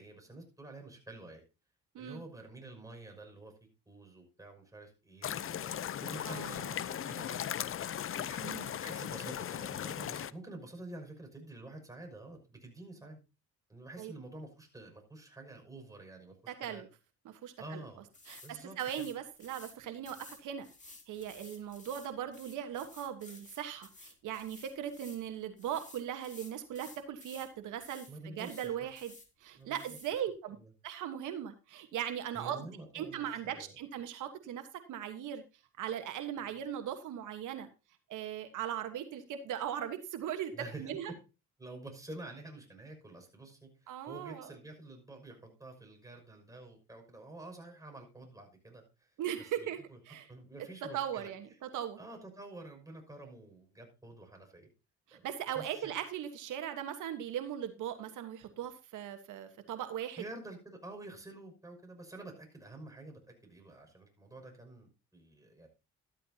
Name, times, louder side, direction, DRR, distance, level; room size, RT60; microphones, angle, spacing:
voice 1, 0.0-1.4 2.0-3.5 3.9-5.7 6.0-7.4 8.1-13.2 13.7-16.8 17.6-18.0 18.4-19.1 28.1-28.9 29.6-30.0 30.5-30.7 32.3-33.7 40.5-40.9 41.6-48.8 49.4-50.0 50.3-51.3 52.0-54.7 55.1-55.3 55.5-55.9 60.2-65.7, right 2 dB, 10° right, 2 dB, 6.0 m, -49 dB
sound 1, 5.2-10.3, left 10 dB, 45° left, 0.6 m, -38 dB
voice 2, 6.2-6.8 8.4-8.7 14.0-14.1 16.5-16.9 17.2-17.8 18.3-29.1 29.4-30.6 30.8-32.7 32.9-35.4 35.8-37.7 38.1-40.5 40.8-41.1 43.9-44.5 49.2-49.8 50.0-50.3 50.8-52.0 55.1-60.2, right 10 dB, 80° right, 7 dB, 1.3 m, -39 dB
sound 2, 18.1-18.5 18.8-19.8 20.0-25.2 25.6-27.5 27.8-28.1 28.4-29.3 29.7-30.1, left 3 dB, 25° left, 2.8 m, -54 dB
13.0 x 13.0 x 2.8 m, 0.30 s
cardioid pair, 90°, 30 cm